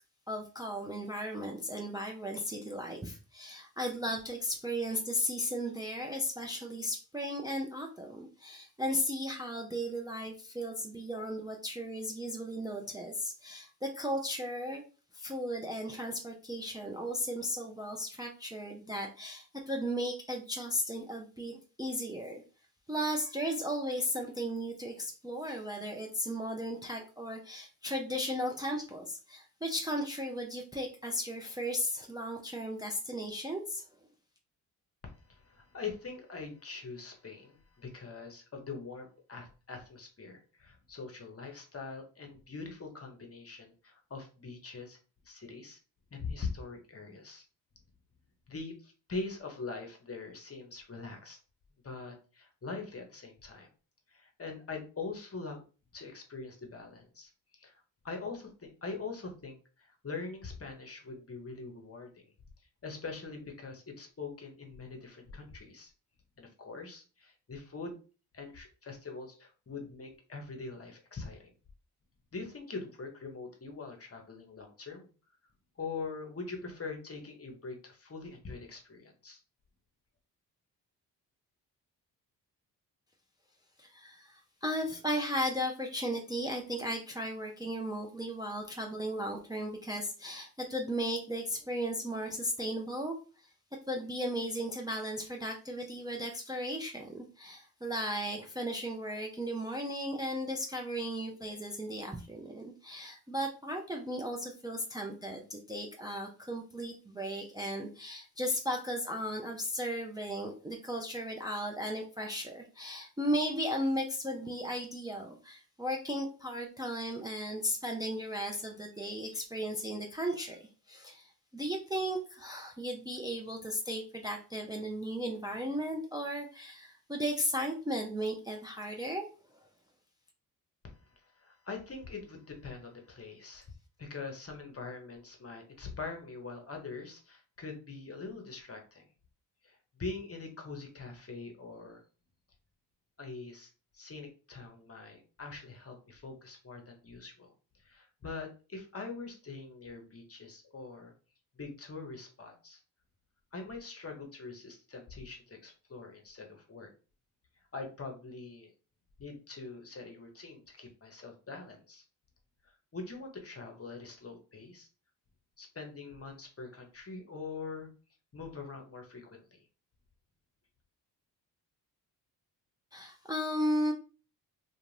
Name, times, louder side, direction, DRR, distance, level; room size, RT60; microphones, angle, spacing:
voice 1, 0.3-14.8 15.1-22.4 22.9-33.9 83.8-93.5 93.9-129.2 172.9-173.9, equal, 10° right, 1 dB, 0.5 m, -35 dB
voice 2, 35.0-45.0 45.2-45.8 46.1-47.4 48.5-51.4 51.8-53.7 54.1-55.6 55.9-62.3 62.8-65.9 66.4-68.0 68.3-71.5 72.3-75.1 75.8-79.4 130.8-133.7 134.0-139.0 139.6-142.0 143.2-147.5 147.8-151.1 151.6-152.8 153.5-156.9 157.7-158.7 159.2-162.0 162.7-164.9 165.6-167.9 168.3-169.6, left 4 dB, 30° left, 3 dB, 0.9 m, -43 dB
2.4 x 2.3 x 3.2 m, 0.35 s
hypercardioid pair, 40°, 45 cm